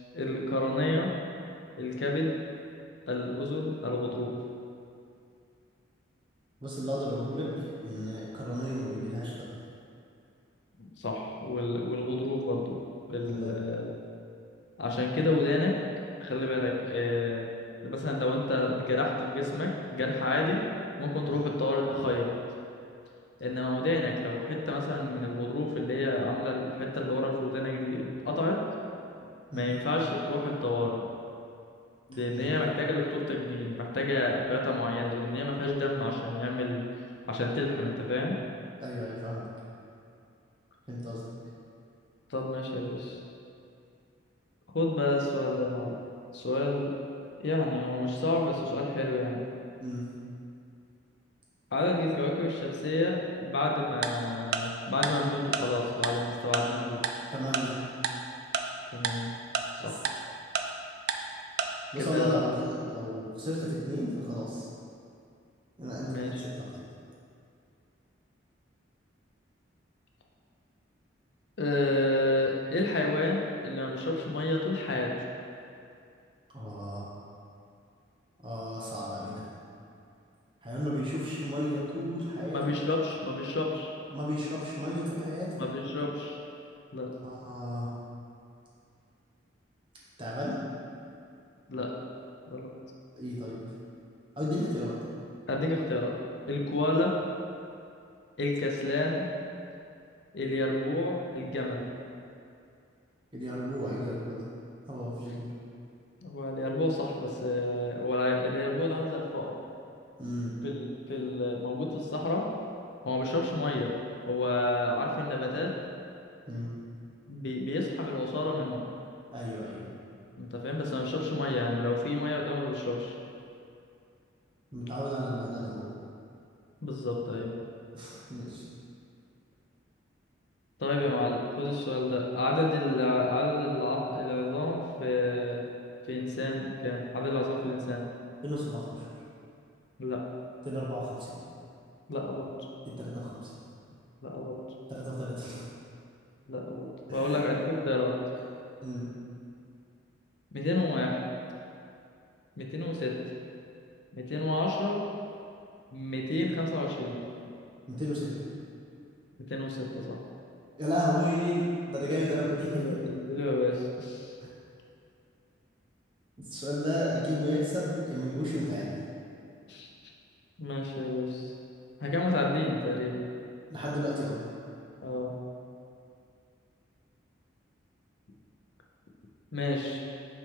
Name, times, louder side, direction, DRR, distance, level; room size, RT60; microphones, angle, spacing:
voice 1, 0.1-1.1 1.8-2.3 3.1-4.3 10.8-12.8 13.1-13.8 14.8-15.7 16.2-17.5 17.8-20.6 21.0-22.3 23.4-28.6 29.5-31.1 32.1-36.8 37.3-38.4 42.3-43.2 44.7-45.9 46.3-46.9 47.4-49.4 51.7-57.0 58.9-59.3 59.8-59.9 62.0-62.4 66.0-66.4 71.6-75.1 82.5-83.9 85.6-86.4 86.9-87.1 91.7-91.9 92.5-92.7 95.5-96.2 96.5-97.1 98.4-99.2 100.3-101.9 106.2-109.5 110.6-112.4 113.1-113.9 114.3-115.7 117.3-118.8 120.4-123.2 126.8-127.6 130.8-135.6 136.0-138.0 140.0-140.2 142.1-142.5 144.2-144.6 146.5-148.2 150.5-151.2 152.6-153.1 154.1-155.0 155.9-157.2 159.4-160.2 162.3-162.4 162.7-164.3 169.7-169.9 170.6-171.5 172.0-173.3 175.0-175.3 179.5-180.0, left 2 dB, 60° left, 0 dB, 0.6 m, -30 dB
voice 2, 6.6-9.5 13.2-13.5 21.3-21.5 29.5-29.7 32.3-32.6 38.8-39.5 40.9-41.3 49.8-50.0 57.3-57.8 59.8-59.9 61.9-64.7 65.8-66.9 76.5-77.1 78.4-79.5 80.6-82.6 84.1-85.5 87.2-87.9 90.2-90.6 93.1-93.6 94.4-94.9 103.3-104.4 104.9-105.5 110.2-110.5 116.5-116.7 119.3-119.9 124.7-125.9 127.9-128.6 138.4-139.1 140.6-141.4 142.8-143.6 144.9-145.6 147.1-147.4 148.8-149.1 157.9-158.5 160.8-162.8 164.4-164.5 166.4-169.0 173.7-174.4, equal, 25° right, -6 dB, 1.0 m, -33 dB
Tick-tock, 54.0-54.1 54.5-54.6 55.0-55.1 55.5-55.6 56.0-56.1 56.5-56.6 57.0-57.1 57.5-57.6 58.0-58.1 58.5-58.6 59.0-59.1 59.5-59.6 60.0-60.1 60.5-60.6 61.1-61.2 61.6-61.7, right 7 dB, 55° right, 0.3 m, -28 dB
6.1 x 4.4 x 3.6 m, 2.4 s
head